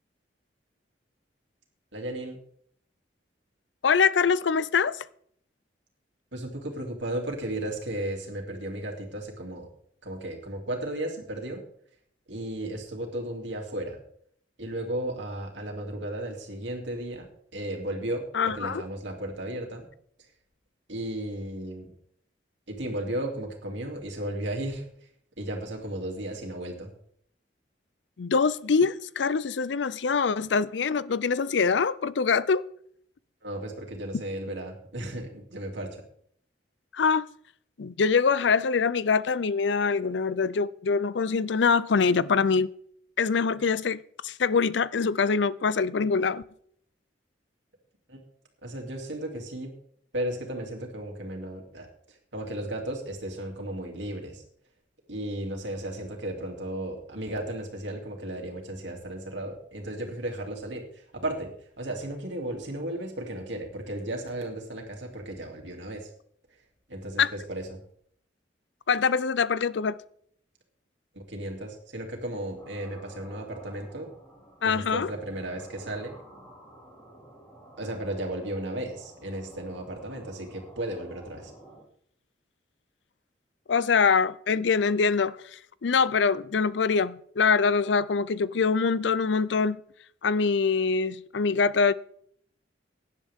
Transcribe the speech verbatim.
La Janine, Hola Carlos, ¿cómo estás? pues un poco preocupado porque vieras que se me perdió mi gatito hace como, como que, como cuatro días se perdió y estuvo todo un día afuera. Y luego a, a la madrugada del siguiente día eh, volvió porque le Ajá. dejamos la puerta abierta y, y Tim volvió, como que comió y se volvió a ir y ya han pasado como dos días y no ha vuelto. ¿Dos días, Carlos? Eso es demasiado. ¿Estás bien? ¿No, no tienes ansiedad por tu gato? No, pues porque yo no sé, él verá, yo me parcho. Ah, yo llego a dejar de salir a mi gata, a mí me da algo, la verdad, yo, yo no consiento nada con ella. Para mí es mejor que ella esté segurita en su casa y no pueda salir por ningún lado. Mm, O sea, yo siento que sí, pero es que también siento que como que menos, ah, como que los gatos este, son como muy libres. Y no sé, o sea, siento que de pronto a mi gato en especial como que le daría mucha ansiedad estar encerrado. Y entonces yo prefiero dejarlo salir. Aparte, o sea, si no quiere vol- si no vuelve es porque no quiere, porque él ya sabe dónde está la casa porque ya volvió una vez. Entonces, pues por eso, ¿Cuántas veces se te ha perdido tu gato? como quinientas. Sino que como eh, me pasé a un nuevo apartamento, pues esta es Ajá. la primera vez que sale. O sea, pero ya volvió una vez en este nuevo apartamento, así que puede volver otra vez. O sea, entiendo, entiendo. No, pero yo no podría, la verdad, o sea, como que yo cuido un montón, un montón a mi, a mi gata.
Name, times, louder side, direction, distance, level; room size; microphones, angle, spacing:
voice 1, 1.9-2.4 6.3-9.7 10.0-11.6 12.3-14.0 14.6-19.9 20.9-21.9 22.7-24.8 25.4-26.9 33.4-36.0 48.1-48.2 48.6-49.7 50.1-54.4 55.1-66.1 66.9-67.8 71.1-74.1 74.6-76.1 77.8-81.5, right 1 dB, 80° right, 2.9 m, -35 dB
voice 2, 3.8-5.0 18.3-18.8 28.2-32.6 36.9-37.3 37.8-42.7 43.2-46.4 67.2-67.3 68.9-70.0 74.6-75.1 83.7-89.8 90.2-91.9, left 5 dB, 75° left, 0.5 m, -24 dB
sound 1, 72.6-81.8, right 1 dB, 15° left, 5.7 m, -51 dB
17.0 x 10.5 x 3.6 m
head